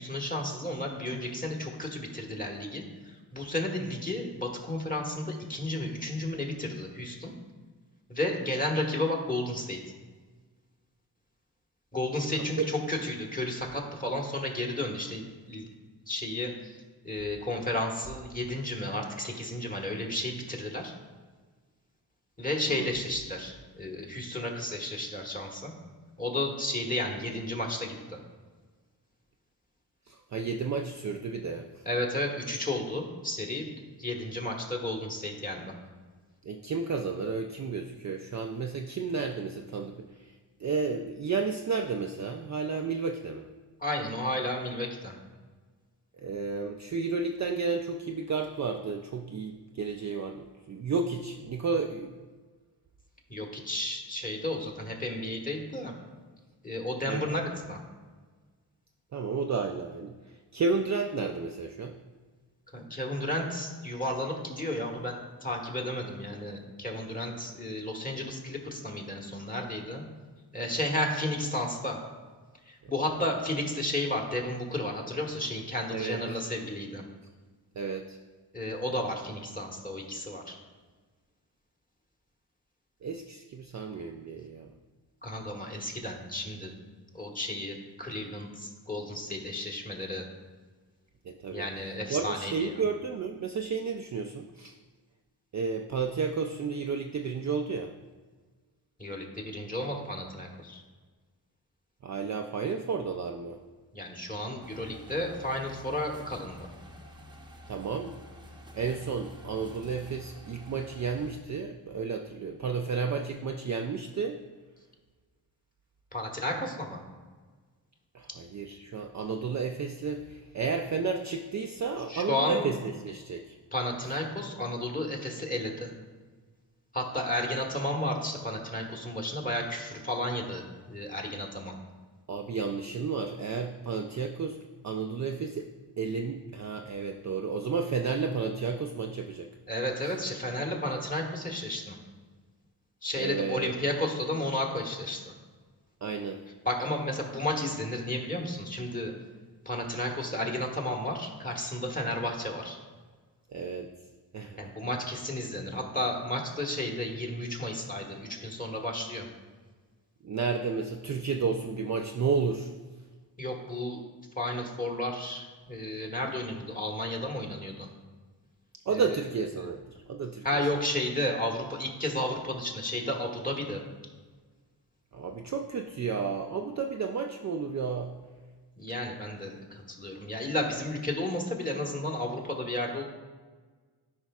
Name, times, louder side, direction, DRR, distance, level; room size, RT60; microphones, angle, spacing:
voice 1, 0.0-7.3 8.1-9.8 11.9-15.7 16.1-16.8 17.0-20.9 22.4-25.7 26.2-28.2 31.8-33.7 34.0-35.7 43.8-45.2 53.3-55.9 56.6-57.8 62.7-70.0 70.5-72.0 72.7-77.0 78.5-80.6 85.2-86.7 87.1-90.2 91.5-92.8 99.0-100.8 103.9-106.7 116.1-117.0 122.1-122.7 123.7-125.9 126.9-131.8 139.7-142.0 143.0-145.3 146.6-149.1 149.6-152.8 154.6-159.3 163.4-164.0 164.4-167.9 168.9-169.1 169.6-169.7 170.4-173.8 178.8-183.0, left 1 dB, 20° left, 0 dB, 1.4 m, -33 dB
voice 2, 30.1-31.8 36.4-40.3 40.6-43.5 46.2-52.1 57.1-57.3 59.1-60.2 60.5-62.0 75.9-76.2 77.8-78.2 83.0-84.7 91.2-91.7 92.1-94.7 95.5-97.9 102.0-103.6 107.7-108.2 108.7-114.4 118.1-123.6 132.3-139.6 140.1-140.2 143.2-143.7 146.0-146.4 153.5-154.0 154.3-154.6 160.2-162.7 168.9-170.6 175.1-178.2, right 5 dB, 40° right, 3 dB, 0.4 m, -32 dB
sound 1, 104.6-111.3, equal, 10° right, 0.7 m, -49 dB
13.0 x 5.2 x 2.4 m, 1.4 s
cardioid pair, 75°, 46 cm